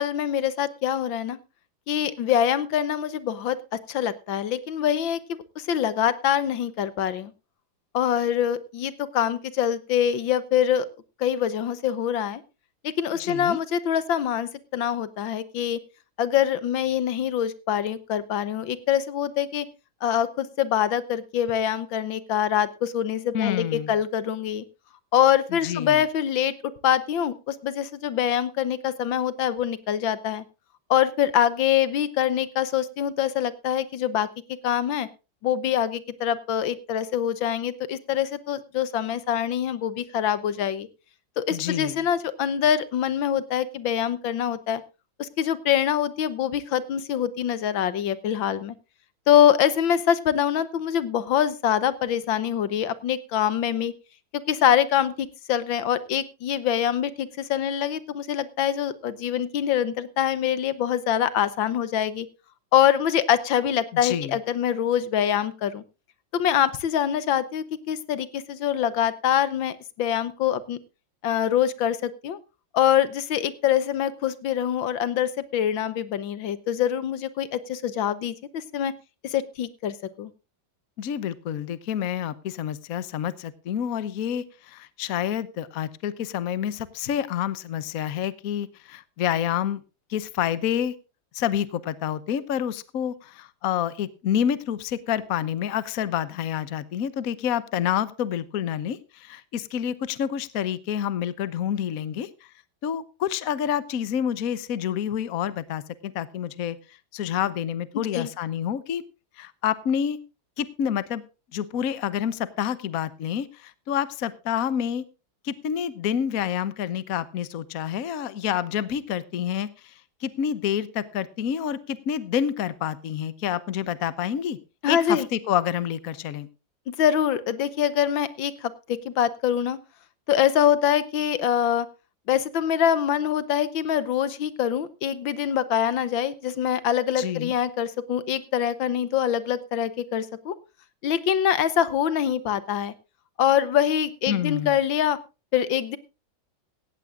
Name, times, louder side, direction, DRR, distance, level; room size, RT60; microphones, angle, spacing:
voice 1, 0.0-1.4 1.9-3.6 3.9-7.3 7.9-10.9 11.2-12.4 12.8-15.8 16.2-19.7 20.0-24.6 25.1-30.4 30.9-34.3 34.6-35.1 35.4-40.9 41.4-44.8 45.2-48.8 49.3-53.9 54.3-62.3 62.7-65.8 66.3-70.8 71.2-72.4 72.7-78.9 79.2-80.3 108.1-108.3 124.8-125.3 126.9-129.8 130.3-131.9 132.3-140.6 141.0-142.9 143.4-145.2 145.5-146.0, left 10 dB, 80° left, 16 dB, 1.7 m, -24 dB
voice 2, 13.2-13.6 23.3-23.9 25.6-26.0 41.5-42.0 64.0-64.4 81.0-89.8 90.1-90.9 91.3-102.3 102.8-106.8 107.1-109.0 109.4-110.2 110.6-111.2 111.5-115.0 115.4-119.9 120.2-124.6 124.9-126.5 137.2-137.5 144.3-144.7, left 9 dB, 55° left, 16 dB, 1.2 m, -28 dB
17.5 x 15.5 x 2.5 m, 0.30 s
omnidirectional pair, 2.1 m